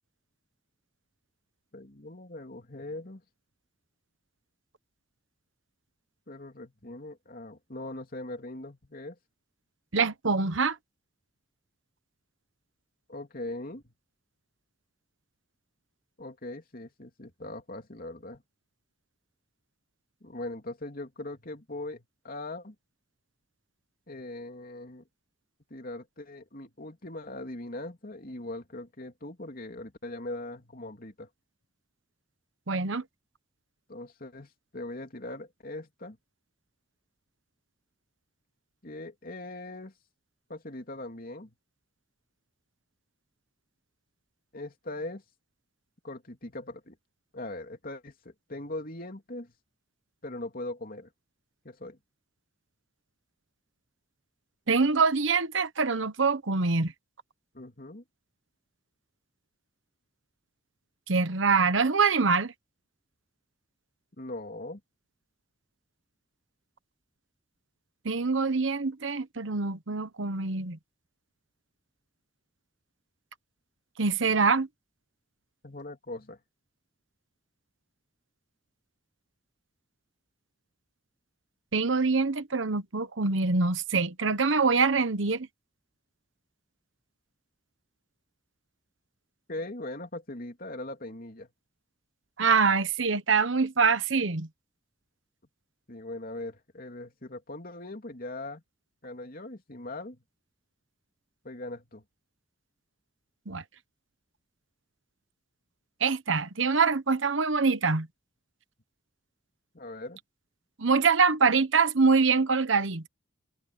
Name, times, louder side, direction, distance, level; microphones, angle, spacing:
voice 1, 1.7-3.2 6.3-9.2 13.1-13.9 16.2-18.4 20.2-22.7 24.1-25.0 25.7-31.3 33.9-36.2 38.8-39.9 40.5-41.5 44.5-45.2 46.0-46.9 47.3-49.5 50.2-51.1 51.6-52.0 57.5-58.0 64.2-64.8 75.6-76.4 89.5-91.5 95.9-98.6 99.0-100.2 101.4-102.0 109.7-110.2, left 2 dB, 50° left, 3.1 m, -40 dB
voice 2, 9.9-10.8 32.7-33.0 54.7-56.9 61.1-62.5 68.0-70.8 74.0-74.7 81.7-85.5 92.4-94.5 103.5-103.6 106.0-108.1 110.8-113.1, right 4 dB, 75° right, 1.1 m, -24 dB
head